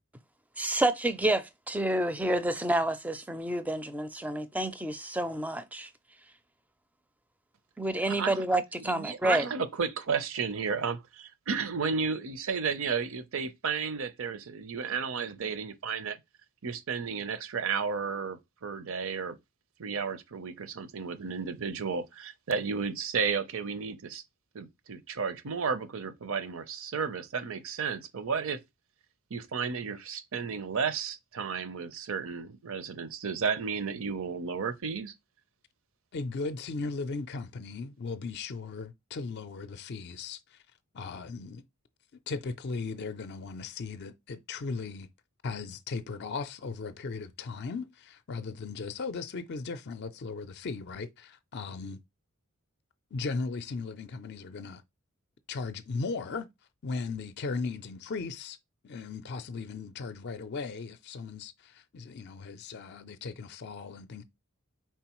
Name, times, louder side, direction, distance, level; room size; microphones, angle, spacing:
voice 1, 0.6-5.9 7.8-9.5, right 1 dB, 5° right, 0.4 m, -29 dB
voice 2, 8.1-8.4 8.8-16.2 16.6-19.4 19.8-24.2 24.5-28.6 29.3-35.1, right 5 dB, 60° right, 0.6 m, -33 dB
voice 3, 36.1-40.6 40.9-41.6 42.3-45.1 45.4-52.0 53.1-54.8 55.5-56.5 56.8-58.6 58.8-64.2, left 4 dB, 50° left, 0.4 m, -37 dB
4.6 x 3.8 x 2.9 m
head